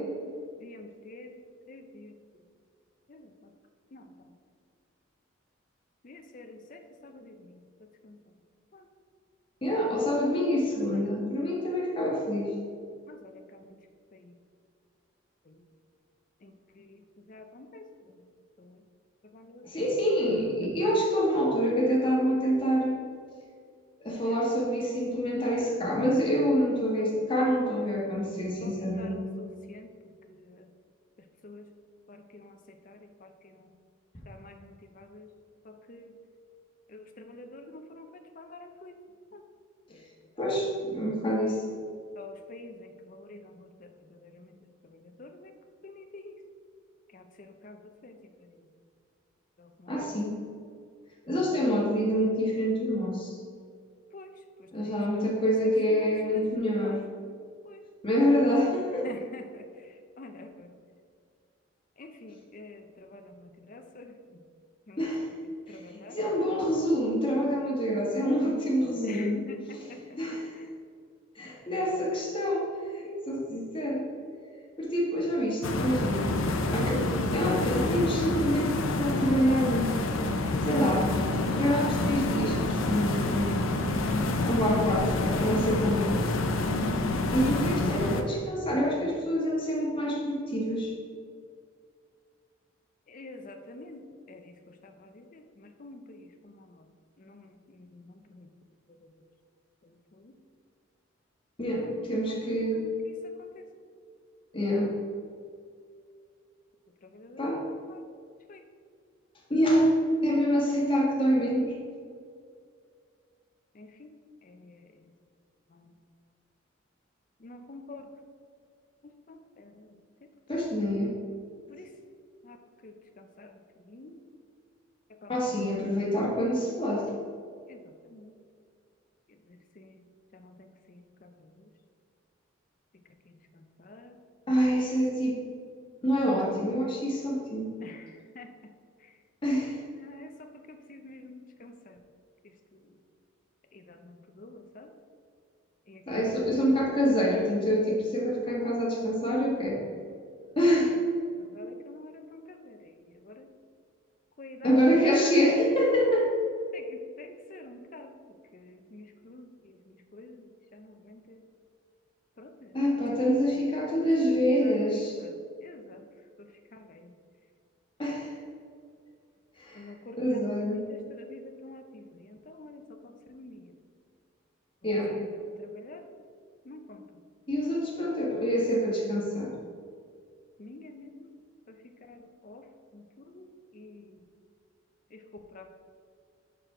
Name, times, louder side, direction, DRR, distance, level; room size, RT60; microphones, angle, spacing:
voice 1, 0.6-1.4 1.7-2.1 3.1-3.3 3.9-4.0 6.0-7.3 8.0-8.1 13.1-13.8 16.4-16.5 16.8-16.9 17.3-17.8 19.3-19.7 20.4-20.5 24.3-24.4 25.4-25.8 27.0-27.4 28.6-29.9 31.4-31.6 32.1-32.6 32.9-33.3 34.3-35.3 35.7-36.1 36.9-38.1 38.4-38.9 39.3-39.4 42.2-43.5 43.8-43.9 44.2-44.5 44.9-45.5 45.8-46.3 47.1-47.2 47.6-47.8 48.0-48.1 54.1-54.3 54.8-54.9 55.9-56.1 56.8-57.0 57.7-57.8 59.0-59.6 60.2-60.7 62.0-64.1 64.9-65.0 65.7-66.2 69.0-70.0 70.5-70.6 93.1-94.0 94.3-94.5 94.8-96.2 96.4-96.6 97.2-97.4 97.7-98.0 98.3-98.5 100.2-100.3 101.7-102.9 103.4-103.6 107.1-107.4 107.9-108.0 108.5-108.6 113.8-114.1 114.6-114.7 117.4-118.0 119.3-119.9 121.7-121.9 122.4-122.6 122.8-122.9 123.4-123.5 123.9-124.2 125.2-125.3 127.7-127.8 128.1-128.3 129.8-129.9 130.3-130.7 131.2-131.3 133.8-134.2 137.8-138.0 138.4-138.5 139.9-141.7 143.9-144.9 145.9-146.0 151.4-152.9 153.3-153.5 154.4-154.8 156.7-158.1 158.5-159.5 160.1-160.4 160.7-161.4 162.4-162.5 164.3-165.3 165.6-166.0 166.7-167.1 169.8-172.8 173.3-173.6 175.1-175.2 175.6-176.0 176.7-177.0 180.6-181.3 182.1-182.2 182.4-182.6 182.9-183.5 183.7-184.1 185.5-185.7, left 2 dB, 40° left, 6 dB, 0.5 m, -47 dB
voice 2, 9.6-12.5 19.6-23.0 24.0-29.2 40.4-41.6 49.9-50.4 51.2-53.4 54.7-57.0 58.0-59.1 65.0-65.3 65.7-65.8 66.1-69.4 69.7-70.5 71.3-74.1 74.8-76.4 76.7-77.1 77.3-80.0 80.6-81.2 81.5-83.6 84.4-86.2 87.3-90.9 101.6-102.9 104.5-104.9 107.4-107.6 109.5-109.9 110.2-111.7 120.5-121.2 125.3-127.1 134.5-135.4 136.0-137.7 139.4-139.8 146.1-149.8 150.5-151.0 154.6-156.3 162.7-165.2 168.0-168.3 169.6-169.9 170.2-170.9 174.8-175.2 177.5-179.5, equal, 25° left, -4 dB, 1.4 m, -26 dB
sound 1, 75.6-88.2, left 2 dB, 80° left, 0.6 m, -28 dB
6.0 x 5.0 x 4.9 m, 2.2 s
head